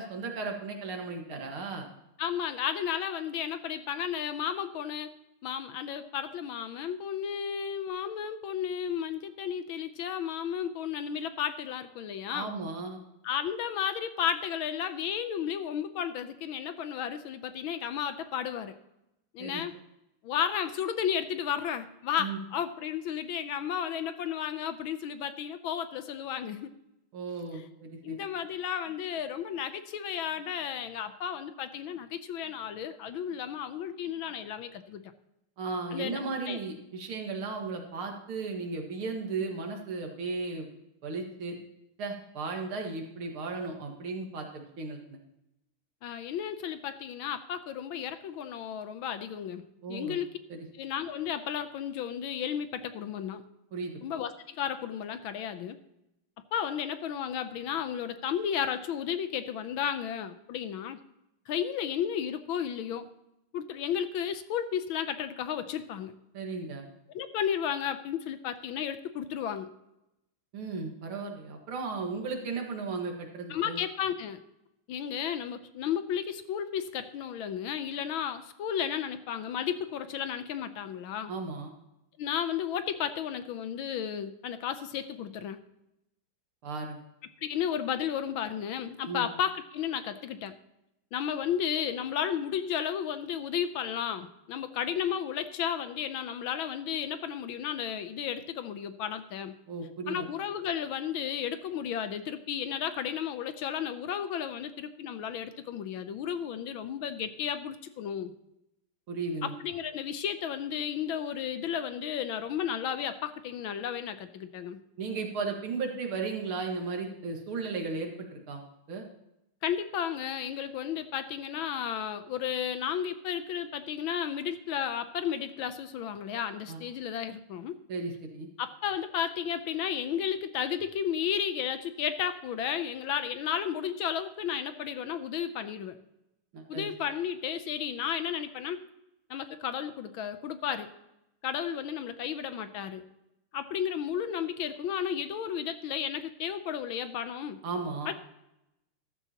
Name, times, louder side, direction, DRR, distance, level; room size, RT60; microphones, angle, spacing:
voice 1, 0.0-1.9 12.3-13.0 19.4-19.6 22.2-22.4 27.1-28.2 35.6-40.7 41.0-41.6 42.0-45.2 49.8-50.2 50.5-50.7 53.7-54.0 66.3-66.9 70.5-73.8 81.3-81.7 86.6-87.0 89.1-89.3 99.7-100.3 109.1-109.5 115.0-118.6 118.9-119.1 126.7-126.8 127.9-128.5 136.5-136.9 147.6-148.1, right 4 dB, 75° right, 2 dB, 2.5 m, -35 dB
voice 2, 2.2-5.1 5.4-12.5 13.2-18.8 19.3-19.7 20.2-26.7 27.5-27.6 28.0-35.0 35.9-36.2 36.5-36.6 46.0-50.3 50.8-53.4 54.0-55.8 56.5-61.0 61.5-63.1 63.5-66.1 67.1-69.7 73.5-74.4 74.9-81.3 82.2-85.6 87.4-90.5 91.1-99.5 100.1-108.3 109.4-114.8 119.6-127.8 128.6-136.0 136.7-138.8 139.3-140.9 141.4-143.0 143.5-147.6 148.1-148.2, left 9 dB, 75° left, 10 dB, 1.4 m, -33 dB
14.0 x 13.5 x 2.9 m, 0.88 s
omnidirectional pair, 2.4 m